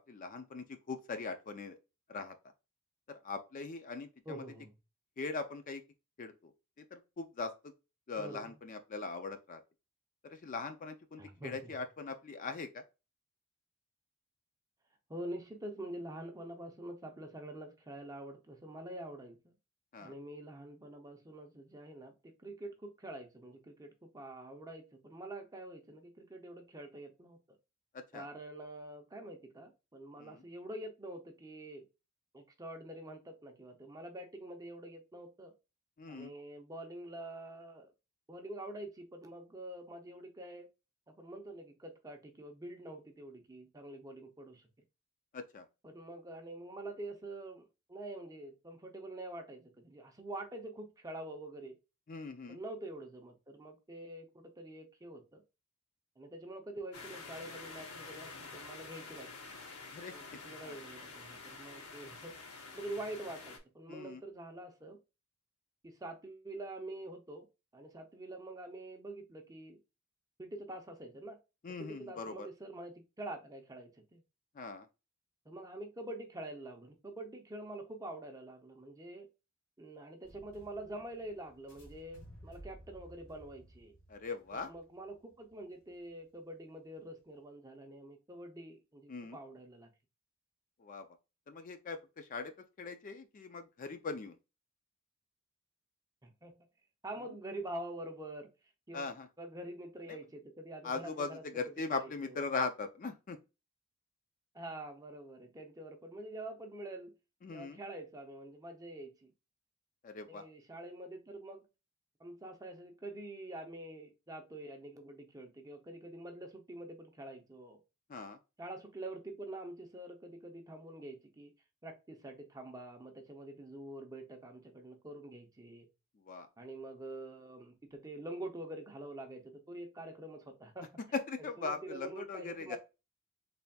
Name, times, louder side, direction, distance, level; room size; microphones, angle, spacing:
voice 1, 0.1-1.8 2.1-2.3 3.2-4.1 5.2-5.8 6.2-6.3 6.9-7.5 8.1-9.6 10.4-12.7 19.9-20.1 28.1-28.3 36.0-36.3 45.3-45.6 52.1-52.6 59.9-60.1 60.6-60.8 63.9-64.2 71.6-72.3 74.6-74.8 84.1-84.7 89.1-89.4 90.8-91.0 91.5-92.5 92.8-94.3 98.9-99.3 100.8-101.3 101.5-103.4 107.4-107.8 110.0-110.4 118.1-118.4 126.3-126.5 131.1-132.8, left 4 dB, 35° left, 0.4 m, -40 dB
voice 2, 4.2-4.7 8.2-8.6 11.2-11.8 15.1-19.5 20.0-27.4 28.1-31.8 32.3-35.5 36.1-37.9 38.3-40.7 41.1-44.7 45.8-51.8 52.5-55.4 56.2-59.3 60.1-62.3 62.7-65.0 65.8-67.5 67.7-69.8 70.4-71.4 71.8-74.2 75.5-79.3 79.8-83.9 84.5-89.9 96.2-96.6 97.0-98.5 98.9-102.4 104.5-107.1 107.5-109.3 110.3-111.6 112.2-117.8 118.6-121.5 121.8-125.9 126.6-132.8, right 1 dB, 15° right, 0.6 m, -46 dB
sound 1, 56.9-63.6, left 4 dB, 85° left, 1.0 m, -48 dB
sound 2, 80.2-86.3, equal, 65° left, 1.7 m, -57 dB
4.0 x 3.3 x 2.3 m
head